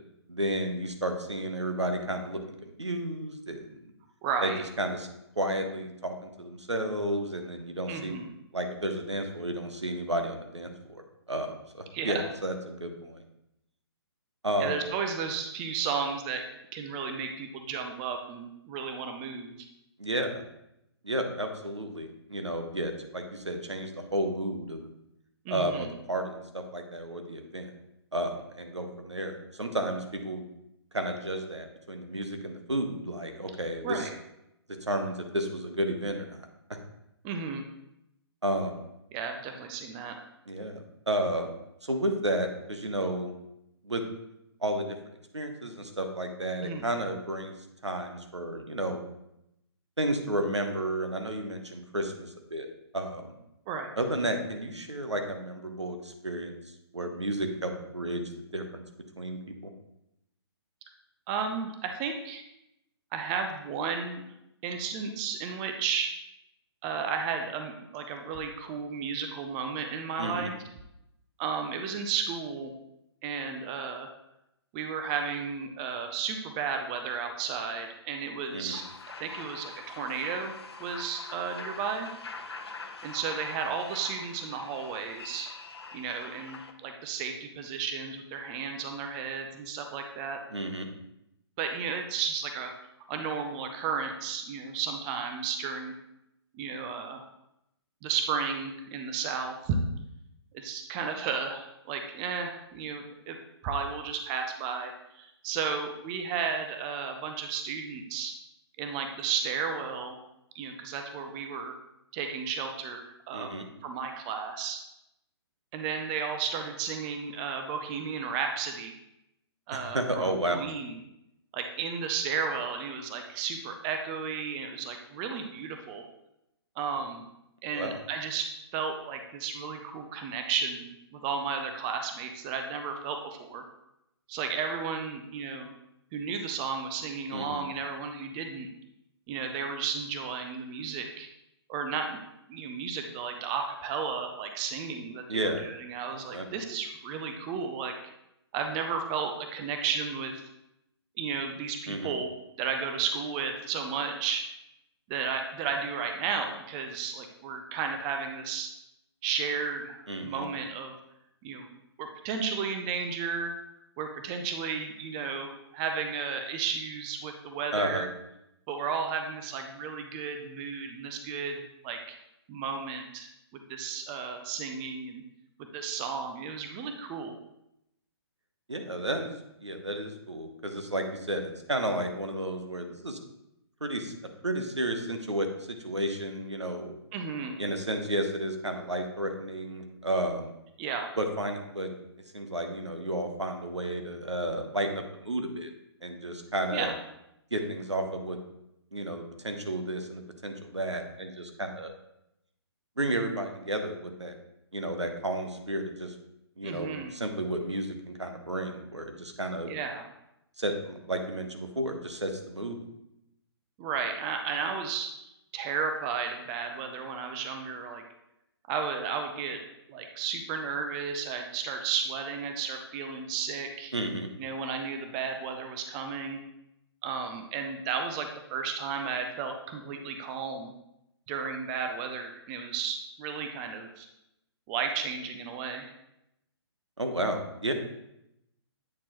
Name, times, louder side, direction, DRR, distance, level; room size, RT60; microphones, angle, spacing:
voice 1, 0.3-3.8 4.4-4.5 4.8-5.1 5.4-8.1 8.5-11.0 11.3-13.2 14.4-14.8 20.0-20.4 21.0-24.9 25.5-27.7 28.1-30.5 30.9-34.1 34.8-36.4 38.4-38.8 40.5-41.5 41.8-43.3 43.8-44.0 44.6-45.0 45.3-47.5 47.8-49.0 50.0-52.7 52.9-53.3 54.0-56.5 56.9-58.8 59.2-59.7 70.2-70.5 78.5-78.8 90.5-90.9 113.3-113.7 119.7-120.6 127.7-128.0 137.3-137.6 145.3-145.6 146.1-146.5 151.9-152.1 160.1-160.5 167.7-168.0 178.7-179.3 179.6-183.2 183.8-184.2 184.4-185.5 185.8-186.9 187.6-190.5 191.2-191.9 192.3-195.7 196.0-196.9 197.5-198.4 198.9-201.9 203.0-204.4 204.7-206.1 206.6-209.7 210.6-212.9 223.9-224.3 237.0-237.7, right 1 dB, 90° right, 5 dB, 0.9 m, -32 dB
voice 2, 4.2-4.6 7.9-8.3 11.9-12.2 14.6-16.4 16.7-19.6 25.4-25.9 33.8-34.1 37.2-37.6 39.1-40.2 46.6-46.8 53.7-53.9 61.3-62.4 63.1-64.3 64.6-66.1 66.8-70.5 71.4-72.7 73.2-74.1 74.7-78.8 79.2-82.1 83.0-85.5 85.9-90.4 91.6-92.7 93.1-95.9 96.5-97.3 98.0-99.9 100.5-103.4 103.6-108.3 108.8-110.2 110.5-111.8 112.1-113.5 113.8-114.8 115.7-118.9 119.7-120.3 120.5-121.0 121.5-126.1 126.8-127.2 127.6-130.9 131.1-133.7 134.3-135.7 136.1-138.7 139.3-141.3 141.7-142.2 142.5-147.9 148.5-150.5 151.2-152.3 152.6-154.4 155.1-158.7 159.2-160.9 161.4-161.7 162.0-163.5 164.0-168.1 168.7-172.2 172.5-173.3 173.7-175.2 175.7-177.4 187.1-187.6 190.8-191.1 196.7-196.9 206.6-207.1 209.7-210.0 213.8-215.1 215.5-218.0 218.7-219.6 219.9-223.9 224.4-226.4 227.0-230.7 231.3-234.1 234.7-235.9, right 6 dB, 20° right, 5 dB, 0.4 m, -33 dB
sound 1, 78.7-86.7, left 4 dB, 65° left, 0.7 m, -44 dB
8.5 x 4.3 x 3.0 m, 0.84 s
figure-of-eight pair, 130°, 14 cm